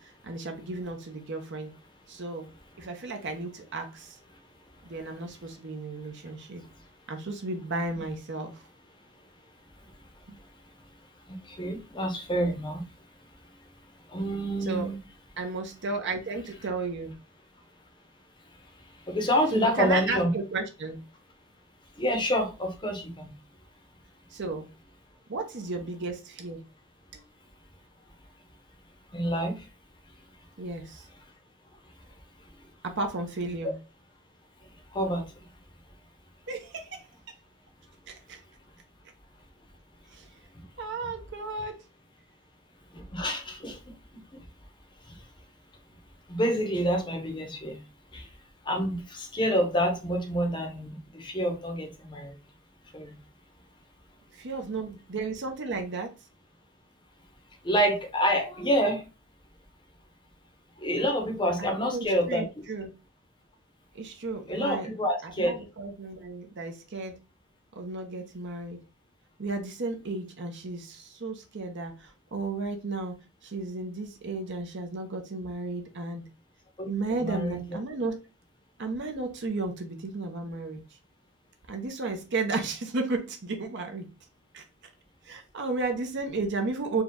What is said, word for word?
and it shall be given unto the girlfriend. So if I feel like I need to ask, then I'm not supposed to be in a relationship. I'm supposed to be by myself. Okay, that's fair enough. So Um, I must tell, I tend to tell you. okay, so how did But that can come I out ask from? you a question? Yeah, sure, of course you can. So, what is your biggest fear? In life, Yes, apart from failure. poverty. Oh God. Basically, that's my biggest fear. I'm scared of that much more than the fear of not getting married. So, Fear of no. There is something like that. like I, yeah, a lot of people are. sc- I I'm not know it's scared of true. that. It's true. It's true. A lot of My people are I have scared. a cousin that is scared of not getting married. We are the same age, and she's so scared that oh, right now she's in this age and she has not gotten married. And in Supposed my to be head, I'm like, married yet. am I not? Am I not too young to be thinking about marriage? And this one is scared that she's not going to get married. And we are the same age. I'm even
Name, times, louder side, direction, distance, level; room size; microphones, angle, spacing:
voice 1, 0.0-1.7 2.1-2.5 2.8-4.2 4.8-6.6 7.1-8.6 14.6-14.9 15.4-17.2 19.5-21.0 24.3-24.7 25.3-26.6 27.1-27.2 30.6-31.1 32.8-33.7 36.5-37.1 38.1-38.4 40.1-40.3 40.8-41.8 54.3-56.1 61.6-62.9 63.9-64.9 65.2-67.1 67.8-68.8 69.4-73.2 73.4-76.2 76.9-78.2 78.8-80.8 81.7-84.1 84.5-84.6 85.2-87.0, right 3 dB, 55° right, 0.7 m, -33 dB
voice 2, 11.3-12.9 14.1-15.0 19.0-20.3 22.0-23.3 29.1-29.7 34.9-35.3 40.5-40.6 42.9-43.9 44.3-44.4 45.0-45.2 46.3-47.8 48.1-48.3 48.6-52.4 52.9-53.2 57.6-59.0 60.8-62.6 64.5-65.6 77.2-77.8, equal, 20° left, 0.8 m, -28 dB
4.4 x 2.3 x 3.7 m
head